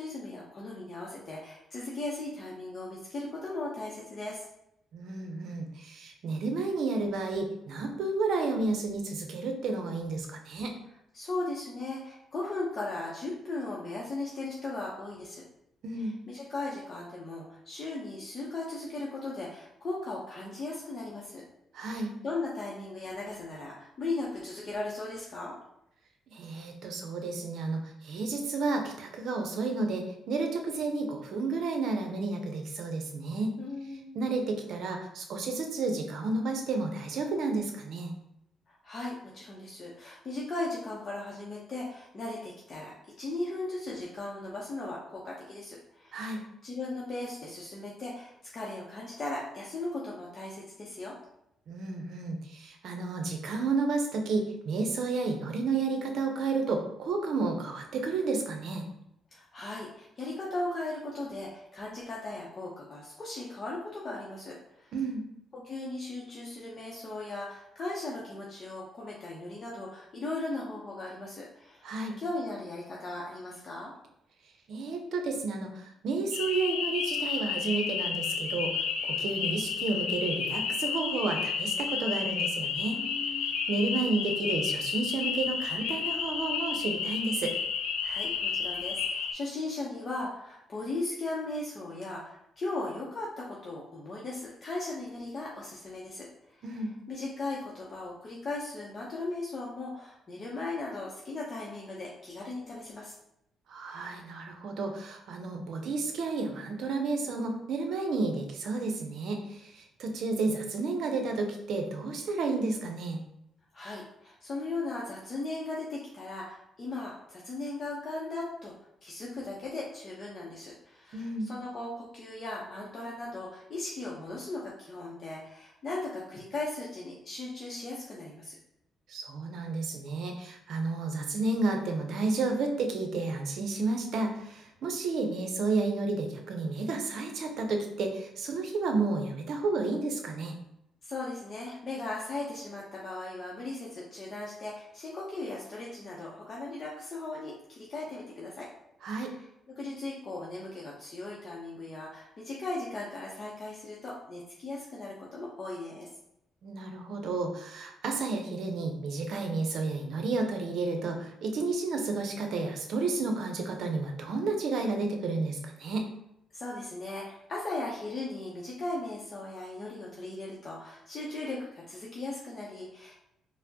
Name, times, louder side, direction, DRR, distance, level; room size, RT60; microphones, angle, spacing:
voice 1, 0.0-4.5 11.1-15.4 16.3-21.4 21.8-25.5 33.6-34.2 38.7-51.1 59.3-64.9 65.5-73.9 82.9-83.4 88.0-96.6 97.1-103.1 113.7-118.7 119.0-128.5 141.0-148.7 149.2-149.3 149.8-156.1 166.5-173.1, left 2 dB, 45° left, -4 dB, 0.6 m, -38 dB
voice 2, 4.9-10.7 15.8-16.2 21.7-22.1 26.3-33.6 34.1-38.1 46.1-46.4 51.7-58.9 64.9-65.3 71.8-72.2 74.7-83.0 83.4-87.5 96.6-96.9 103.7-113.2 121.1-121.5 129.1-140.6 149.0-149.3 156.6-166.1, right 3 dB, 70° right, 4 dB, 0.6 m, -31 dB
sound 1, 76.3-89.3, left 6 dB, 85° left, 0.4 m, -31 dB
4.2 x 2.0 x 2.7 m, 0.79 s
cardioid pair, 90°, 0 cm